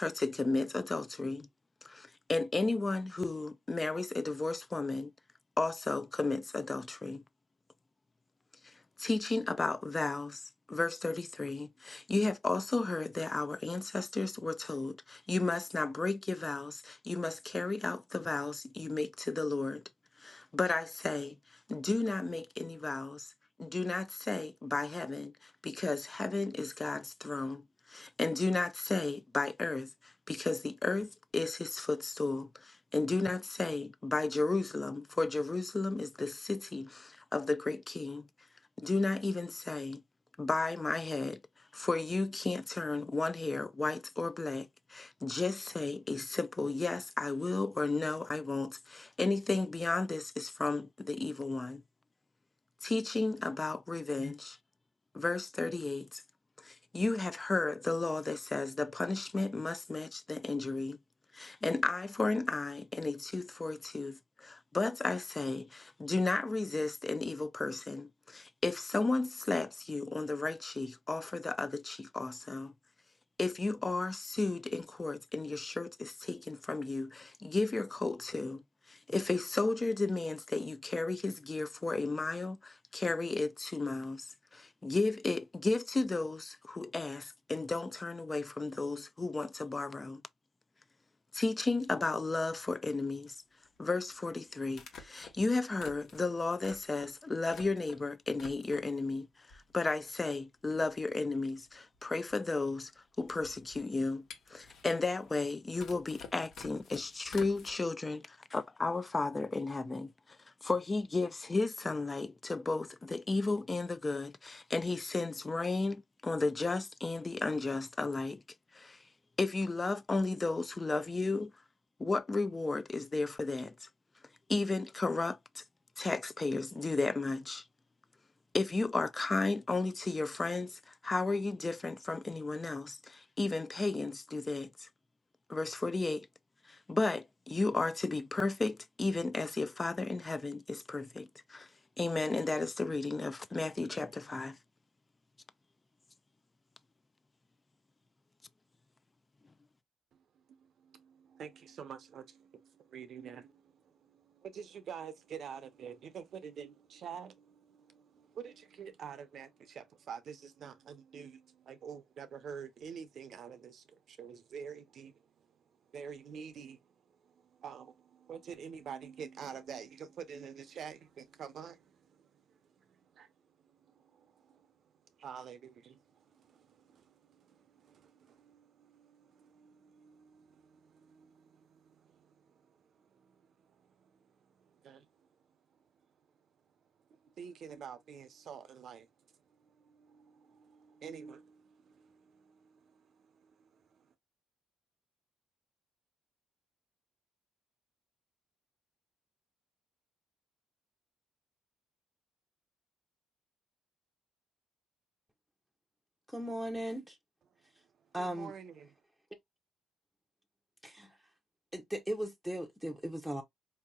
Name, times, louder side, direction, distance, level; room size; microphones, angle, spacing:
voice 1, 0.0-1.5 1.8-5.1 5.6-7.2 8.6-19.8 20.2-23.3 23.6-38.3 38.8-40.0 40.4-41.4 41.7-51.8 52.8-54.6 55.1-56.2 56.6-61.0 61.3-72.7 73.4-90.2 91.3-93.4 93.8-102.9 103.2-118.4 118.7-119.0 119.4-121.5 122.0-123.9 124.5-125.6 126.0-127.7 128.5-134.9 135.5-136.3 136.7-141.7 142.0-144.6, left 3 dB, 25° left, 0.5 m, -34 dB
sound 1, 91.9-92.0 93.8-93.9 94.7-98.0 98.3-99.0 99.5-100.1 100.4-100.5 100.7-107.7, left 5 dB, 75° left, 1.1 m, -51 dB
voice 2, 150.1-165.5 165.8-185.3 187.1-189.1 189.3-194.1 208.2-208.9, right 7 dB, 65° right, 0.7 m, -49 dB
voice 3, 206.3-207.2 208.1-208.5 210.8-211.1 211.7-213.4, right 1 dB, ahead, 0.8 m, -37 dB
4.5 x 2.8 x 2.3 m
cardioid pair, 90°, 0 cm